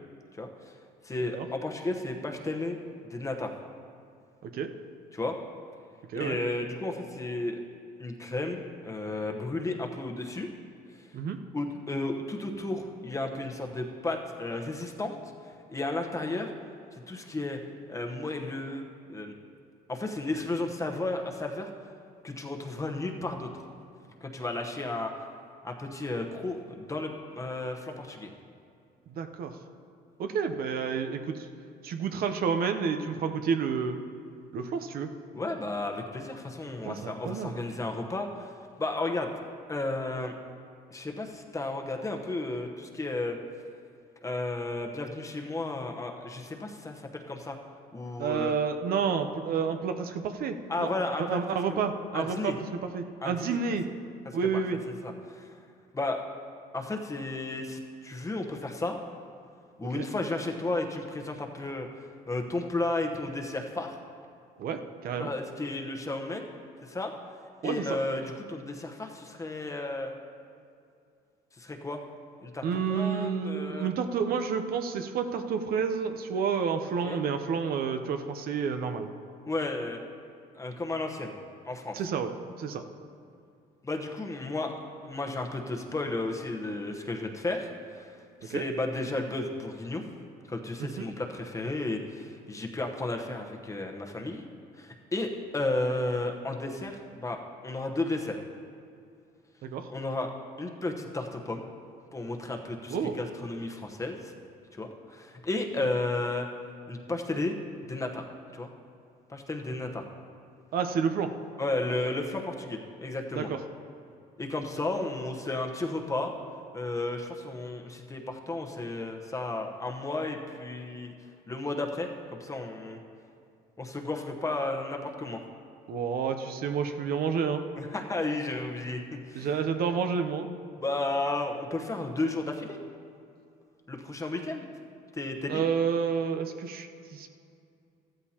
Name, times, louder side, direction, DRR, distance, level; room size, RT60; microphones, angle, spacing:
voice 1, 0.4-0.8 1.0-2.8 3.0-3.5 5.1-5.3 6.2-7.6 8.0-10.5 11.0-11.1 11.5-15.1 15.7-16.5 17.1-17.6 17.9-18.8 19.1-19.3 19.9-21.7 22.2-23.6 24.2-25.1 25.6-28.3 35.3-39.3 39.7-40.3 40.9-43.4 44.2-47.6 47.9-48.6 50.7-51.4 51.7-51.8 52.1-52.5 53.2-53.6 54.2-54.6 55.0-55.6 55.9-56.2 56.7-59.0 59.8-61.9 62.3-63.9 65.2-66.5 66.8-67.1 67.6-70.1 71.6-72.0 72.4-73.9 77.0-77.2 79.4-80.0 80.6-81.3 81.6-82.0 83.8-84.7 85.0-90.0 90.5-94.5 94.8-97.4 97.6-98.4 99.9-100.3 100.6-101.6 102.1-104.3 104.8-106.5 106.9-107.5 107.9-108.3 108.5-108.7 109.3-110.0 111.6-113.5 114.4-116.3 116.7-121.1 121.5-123.0 123.8-125.4 127.8-129.0 129.3-129.5 130.8-132.8 133.9-134.6 135.1-135.6, left 2 dB, 20° left, 3 dB, 1.0 m, -33 dB
voice 2, 29.2-29.6 30.2-31.5 31.8-34.0 34.5-35.1 36.8-37.6 48.2-50.9 51.2-52.5 52.9-53.9 54.3-54.8 59.9-60.1 64.6-65.3 67.6-67.9 72.6-79.1 81.9-82.3 82.6-82.8 88.5-88.6 91.0-91.1 99.6-99.9 102.9-103.2 110.7-111.3 113.3-113.6 125.9-127.6 129.3-130.5 135.5-137.4, right 6 dB, 60° right, 7 dB, 0.7 m, -30 dB
14.0 x 13.0 x 2.9 m, 2.5 s
cardioid pair, 110°, 17 cm